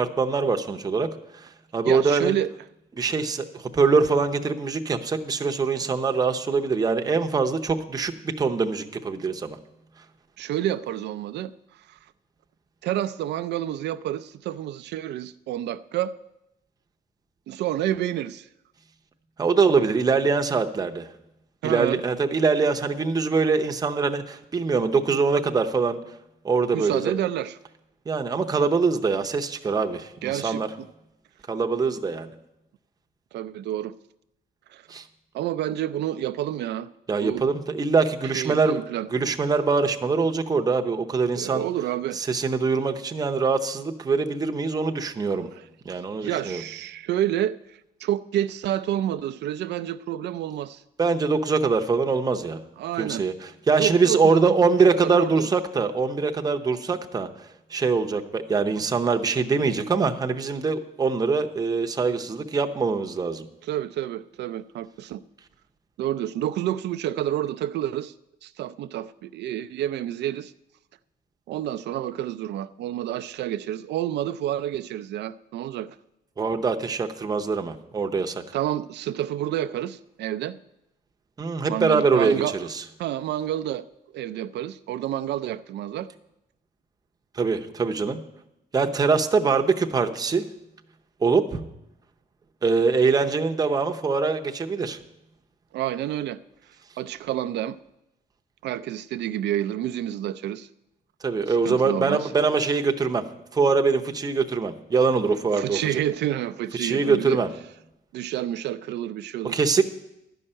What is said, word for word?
Apartmanlar var sonuç olarak. Abi Ya orada hani şöyle bir şey hoparlör falan getirip müzik yapsak bir süre sonra insanlar rahatsız olabilir. Yani en fazla çok düşük bir tonda müzik yapabiliriz ama. şöyle yaparız olmadı. Terasta mangalımızı yaparız, staffımızı çeviririz on dakika. Sonra eve ineriz. Ha, o da olabilir ilerleyen saatlerde. İlerli, Ha, ha, tabii ilerleyen hani gündüz böyle insanlar hani bilmiyorum ama dokuza ona kadar falan orada böyle müsaade zaten. ederler. Yani ama kalabalığız da ya ses çıkar abi. Gerçi İnsanlar kalabalığız da yani. tabii doğru. Ama bence bunu yapalım ya. Ya Bu yapalım da illaki gülüşmeler keyifli bir plan. gülüşmeler bağırışmalar olacak orada abi. O kadar Ya insan olur abi. sesini duyurmak için yani rahatsızlık verebilir miyiz onu düşünüyorum. Yani onu Ya düşünüyorum. şöyle çok geç saat olmadığı sürece bence problem olmaz. Bence dokuza kadar falan olmaz ya Aynen. kimseye. Yani şimdi biz orada dokuz on bire kadar kadar olur. dursak da on bire kadar dursak da şey olacak yani insanlar bir şey demeyecek ama hani bizim de onlara e, saygısızlık yapmamamız lazım. Tabii tabii tabii haklısın. Doğru diyorsun. dokuz dokuz buçuğa kadar orada takılırız. Staff mutaf bir, e, yemeğimizi yeriz. Ondan sonra bakarız duruma. Olmadı aşağı geçeriz. Olmadı fuara geçeriz ya. Ne olacak? Orada ateş yaktırmazlar ama orada yasak. Tamam staff'ı burada yakarız evde. Hı, hep Mangal, beraber oraya mangal, geçeriz. ha, mangalı da evde yaparız. Orada mangal da yaktırmazlar. Tabii tabii canım. Ya terasta barbekü partisi olup e, eğlencenin devamı fuara geçebilir. Aynen öyle. Açık alanda hem herkes istediği gibi yayılır. Müziğimizi de açarız. Tabii e, o Sıkıntı zaman ben olmaz. ben ama şeyi götürmem. Fuara benim fıçıyı götürmem. Yalan olur o fuarda o Fıçıyı fıçı. getirme. Fıçıyı Fıçıyı götürme. götürmem. Düşer müşer kırılır bir şey O olur. kesik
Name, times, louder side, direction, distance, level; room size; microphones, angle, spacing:
voice 1, 0.0-2.3 3.0-9.6 19.4-21.1 21.6-26.0 26.4-27.1 28.1-30.7 31.5-32.3 34.9-35.0 37.1-38.8 39.1-41.6 42.1-45.5 45.8-46.6 51.0-52.6 53.0-57.3 57.7-63.5 76.4-78.4 81.4-82.8 87.3-88.2 88.7-90.5 91.2-91.6 92.6-95.0 101.2-106.0 106.7-107.5 109.4-109.8, right 4 dB, 20° right, 0.7 m, -23 dB
voice 2, 1.9-2.5 10.4-12.0 12.8-16.1 17.5-18.5 21.6-22.0 26.7-27.6 30.2-30.6 33.3-33.9 34.7-34.8 35.3-36.9 37.2-37.5 38.3-39.1 41.3-42.2 45.4-45.5 45.9-50.8 52.8-53.3 53.8-54.7 55.0-55.5 63.6-65.2 66.0-68.1 68.4-70.5 71.5-75.9 78.5-80.6 81.7-82.6 83.0-83.9 84.1-86.1 95.7-96.4 97.0-97.8 98.6-100.7 101.5-102.3 105.6-107.4 108.1-109.6, right 12 dB, 80° right, 0.4 m, -29 dB
12.0 x 5.5 x 8.7 m
cardioid pair, 150°, 17 cm